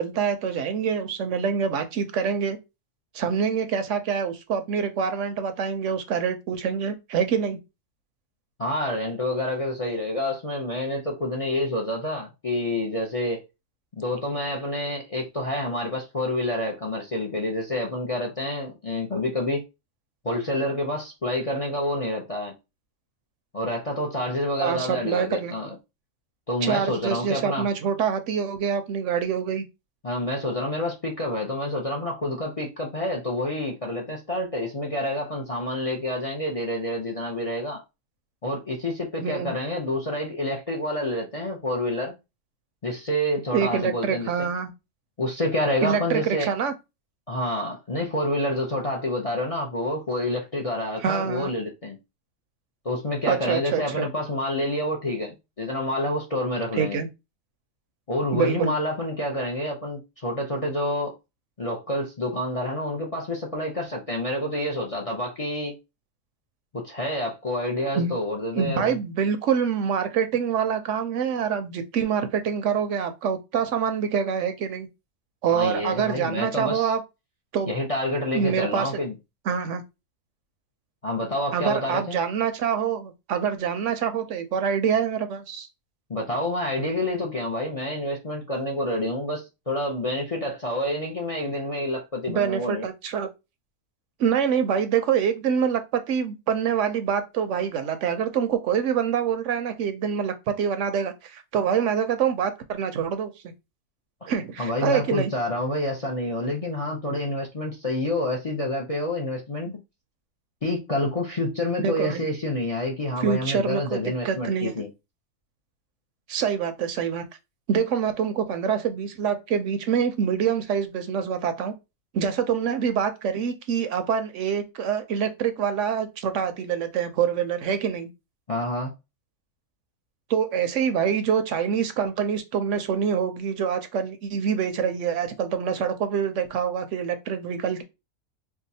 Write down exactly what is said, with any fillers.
मिलता है तो जाएँगे, उससे मिलेंगे, बातचीत करेंगे, समझेंगे कैसा क्या है, उसको अपनी रिक्वायरमेंट बताएँगे, उसका रेट पूछेंगे, है कि नहीं? हाँ, रेंट वगैरह का तो सही रहेगा उसमें। मैंने तो खुद ने यही सोचा था कि जैसे दो तो मैं अपने, एक तो है हमारे पास फोर व्हीलर है कमर्शियल के लिए, जैसे अपन क्या रहते हैं कभी कभी होलसेलर के पास सप्लाई करने का वो नहीं रहता है, और रहता तो चार्जेस वगैरह हाँ, ज्यादा ऐड सप्लाई करते करने का। हैं। तो मैं सोच रहा चार्जेस हूँ कि जैसे अपना, अपना छोटा हाथी हो गया, अपनी गाड़ी हो गई। हाँ मैं सोच रहा हूँ मेरे पास पिकअप है, तो मैं सोच रहा हूँ अपना खुद का पिकअप है तो वही कर लेते हैं स्टार्ट। इसमें क्या रहेगा, अपन सामान लेके आ जाएंगे धीरे धीरे जितना भी रहेगा। और इसी से पे क्या हम्म। करेंगे, दूसरा एक इलेक्ट्रिक वाला ले लेते हैं फोर व्हीलर, जिससे छोटा एक हाथी बोलते हैं इलेक्ट्रिक, जिससे। हाँ। उससे क्या रहेगा अपन इलेक्ट्रिक जैसे, रिक्शा ना। हाँ नहीं फोर व्हीलर जो छोटा हाथी बता रहे हो ना आप, वो फोर इलेक्ट्रिक आ रहा था, वो हाँ। ले लेते हैं। तो उसमें क्या अच्छा करेंगे, अच्छा जैसे अच्छा। अपने पास माल ले लिया वो ठीक है, जितना माल है वो स्टोर में रख ठीक लेंगे। है। और वही बिल्कुल। माल अपन क्या करेंगे, अपन छोटे छोटे जो लोकल्स दुकानदार है ना उनके पास भी सप्लाई कर सकते हैं। मेरे को तो ये सोचा था, बाकी कुछ है आपको आइडियाज तो और दे दो यार भाई, कोई। बिल्कुल मार्केटिंग वाला काम है यार। आप जितनी मार्केटिंग करोगे आपका उतना सामान बिकेगा, है कि नहीं? हाँ और ये है अगर भाई, मैं जानना तो चाहो बस आप तो यही टारगेट लेके मेरे चल रहा पास, हूँ कि, हाँ हाँ, हाँ बताओ आप क्या अगर बता रहे आप थे। जानना चाहो अगर जानना चाहो तो एक और आइडिया है मेरे पास। बताओ, मैं आइडिया के लिए तो क्या हूँ भाई, मैं इन्वेस्टमेंट करने को रेडी हूँ, बस थोड़ा बेनिफिट अच्छा हो, ये नहीं कि मैं एक दिन में ही लखपति बनूं, वो बेनिफिट नहीं। अच्छा। नहीं नहीं भाई, देखो, एक दिन में लखपति बनने वाली बात तो भाई गलत है। अगर तुमको कोई भी बंदा बोल रहा है ना कि एक दिन में लखपति बना देगा, तो भाई मैं तो कहता हूँ बात करना छोड़ दो उससे। हाँ भाई, है मैं कि खुद नहीं? चाह रहा हूँ भाई ऐसा नहीं हो, लेकिन हाँ थोड़े इन्वेस्टमेंट सही हो, ऐसी जगह पे हो इन्वेस्टमेंट कि कल को फ्यूचर में कोई देखो भाई, ऐसे इश्यू नहीं आए कि हाँ भाई हमने फ्यूचर में गलत कोई जगह दिक्कत इन्वेस्टमेंट नहीं की है। थी। सही बात है, सही बात है। देखो, मैं तुमको पंद्रह से बीस लाख के बीच में एक मीडियम साइज बिजनेस बताता हूँ। जैसे तुमने अभी बात करी कि अपन एक इलेक्ट्रिक वाला छोटा हाथी ले लेते हैं, फोर व्हीलर, है कि नहीं? हाँ हाँ। तो ऐसे ही भाई, जो चाइनीज कंपनीज तुमने सुनी होगी जो आजकल ईवी बेच रही है, आजकल तुमने सड़कों पे भी देखा होगा कि इलेक्ट्रिक व्हीकल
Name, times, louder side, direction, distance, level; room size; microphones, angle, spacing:
voice 1, 0.0-2.6 3.1-7.6 24.6-25.5 26.6-29.6 39.2-39.5 43.5-44.7 45.8-46.7 51.0-51.5 53.3-54.1 56.7-57.1 58.3-58.7 68.0-68.1 68.5-74.9 75.4-77.0 77.5-77.7 78.3-78.9 79.5-79.8 81.5-85.7 92.3-93.3 94.2-103.3 104.3-105.3 111.8-112.2 113.2-114.7 116.3-117.2 117.7-121.7 122.1-128.1 130.3-137.8, right 7 dB, 70° right, 0.8 m, -25 dB
voice 2, 8.6-13.4 13.9-19.6 20.2-22.5 23.5-25.7 26.5-27.7 30.0-37.8 38.4-42.1 42.8-44.5 45.2-46.5 47.3-52.0 52.8-57.0 58.1-61.1 61.6-65.7 66.7-69.0 75.5-76.9 77.7-79.1 81.0-82.2 86.1-92.9 104.2-104.3 104.6-109.8 110.6-114.9 128.5-128.9, left 1 dB, 40° left, 0.5 m, -28 dB
4.6 x 2.3 x 2.7 m
omnidirectional pair, 1.4 m